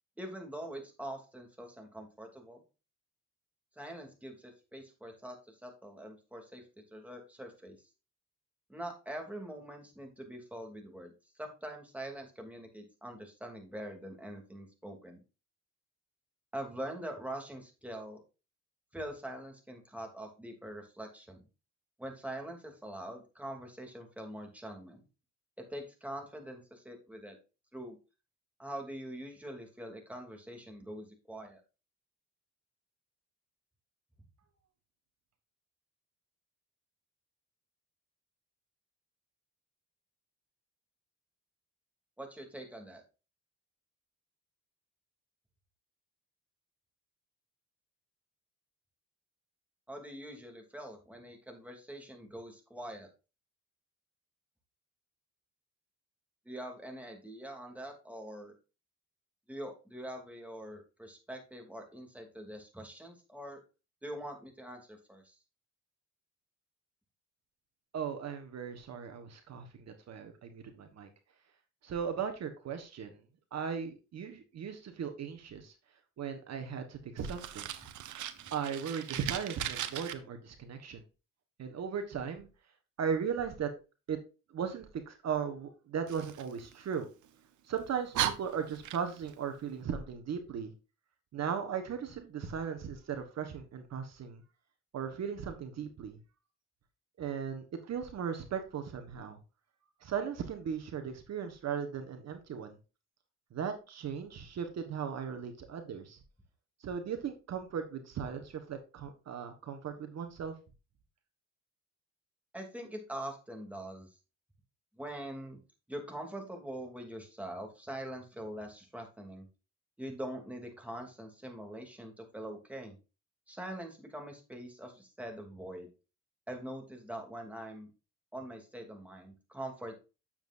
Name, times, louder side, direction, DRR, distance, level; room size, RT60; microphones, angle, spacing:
voice 1, 0.2-2.6 3.8-7.8 8.7-11.1 11.4-15.2 16.5-18.2 18.9-21.4 22.0-25.0 25.6-27.4 27.7-28.0 28.6-31.6 42.2-43.0 49.9-53.1 56.4-58.5 59.5-63.6 64.0-65.4 112.5-114.1 115.0-115.6 115.9-119.5 120.0-123.0 123.5-125.9 126.5-127.9 128.3-129.9, right 1 dB, 5° right, 2 dB, 2.7 m, -44 dB
voice 2, 67.9-71.1 71.8-73.2 73.5-75.7 76.2-77.7 78.5-81.0 81.6-82.5 83.0-83.7 84.1-84.2 84.5-87.1 87.7-90.7 91.3-94.4 94.9-96.2 97.2-99.4 100.0-102.8 103.5-106.2 106.8-110.5, right 7 dB, 60° right, 7 dB, 1.4 m, -37 dB
Fire, 77.2-80.1 86.1-87.3 87.8-87.9 88.1-89.3, right 11 dB, 75° right, 0.9 m, -37 dB
8.9 x 7.3 x 2.6 m, 0.30 s
cardioid pair, 90°, 30 cm